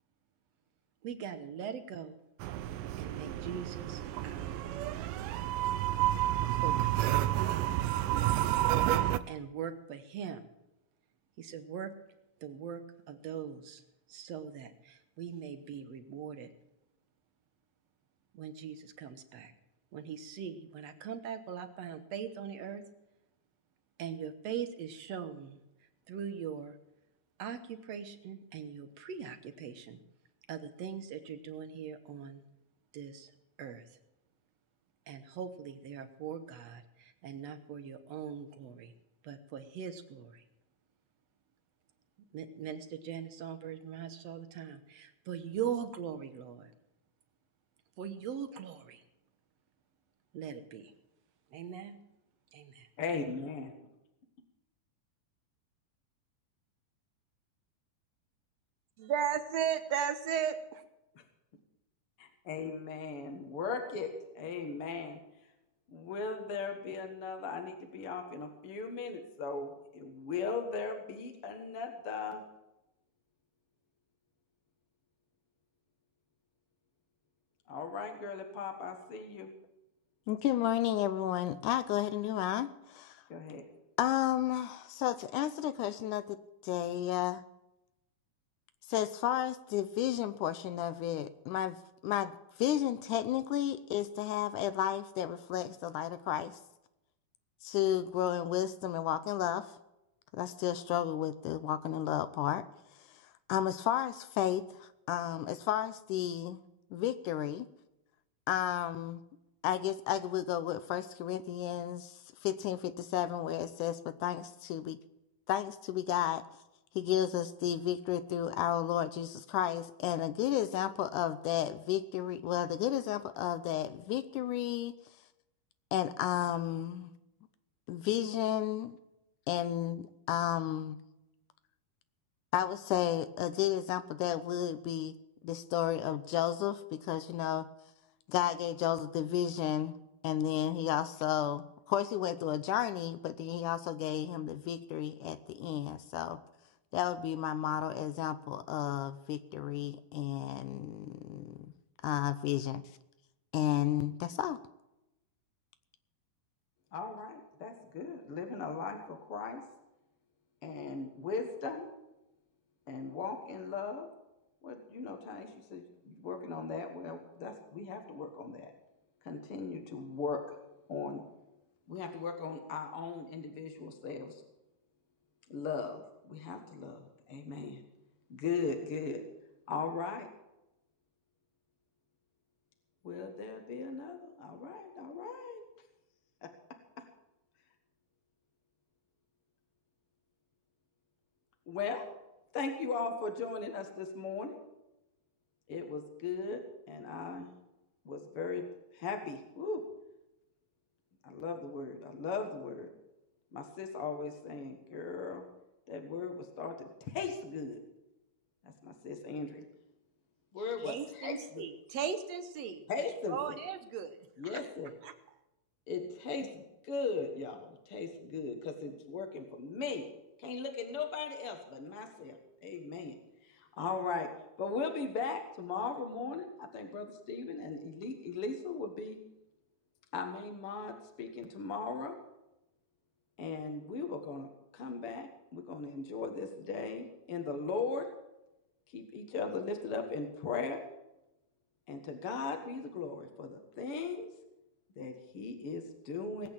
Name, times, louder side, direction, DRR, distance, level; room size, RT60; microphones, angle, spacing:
voice 1, 1.0-2.2 3.0-4.6 6.6-7.1 9.3-10.4 11.4-11.9 12.4-12.8 13.1-13.8 14.1-16.5 18.3-19.5 19.9-22.8 24.0-25.6 26.1-26.8 27.4-30.0 30.5-32.4 32.9-33.3 33.6-33.8 35.1-38.9 39.2-40.4 42.3-46.7 48.0-49.0 50.3-50.9 51.5-52.0 52.5-52.9 59.0-60.8 210.8-214.2 214.4-214.6 215.0-215.1, right 8 dB, 60° right, 9 dB, 1.9 m, -39 dB
sound 1, 2.4-9.2, right 14 dB, 80° right, 2.3 m, -30 dB
voice 2, 53.0-53.7 62.5-65.2 65.9-72.4 77.7-79.5 83.3-83.6 156.9-159.6 160.6-161.9 162.9-164.1 164.6-168.7 169.3-170.4 170.9-171.2 171.9-174.4 175.5-177.0 177.3-177.8 178.3-179.2 179.7-180.3 183.0-185.6 186.4-186.5 191.7-192.0 192.5-194.6 195.7-196.6 196.9-197.5 198.1-198.6 198.9-199.8 201.2-202.9 203.5-205.5 205.9-207.8 208.6-209.6 210.5-211.7 212.9-213.4 214.4-214.9 215.9-220.0 220.4-222.4 222.6-223.2 223.5-224.3 224.6-229.2 230.1-232.2 233.4-234.5 234.7-238.1 238.9-240.8 241.9-244.3 245.0-246.5, left 5 dB, 50° left, 5 dB, 2.1 m, -38 dB
voice 3, 80.3-83.2 84.0-87.4 88.9-91.8 92.0-96.6 97.6-99.7 100.3-102.6 103.5-106.6 106.9-107.7 108.5-109.2 109.6-115.0 115.5-116.4 117.0-124.9 125.9-127.1 127.9-129.0 129.5-131.0 132.5-135.1 135.4-137.7 138.3-139.9 140.2-146.4 146.9-151.7 152.0-152.8 153.5-154.6, left 12 dB, 75° left, 14 dB, 2.0 m, -32 dB
19.5 x 8.6 x 7.3 m, 0.91 s
omnidirectional pair, 3.9 m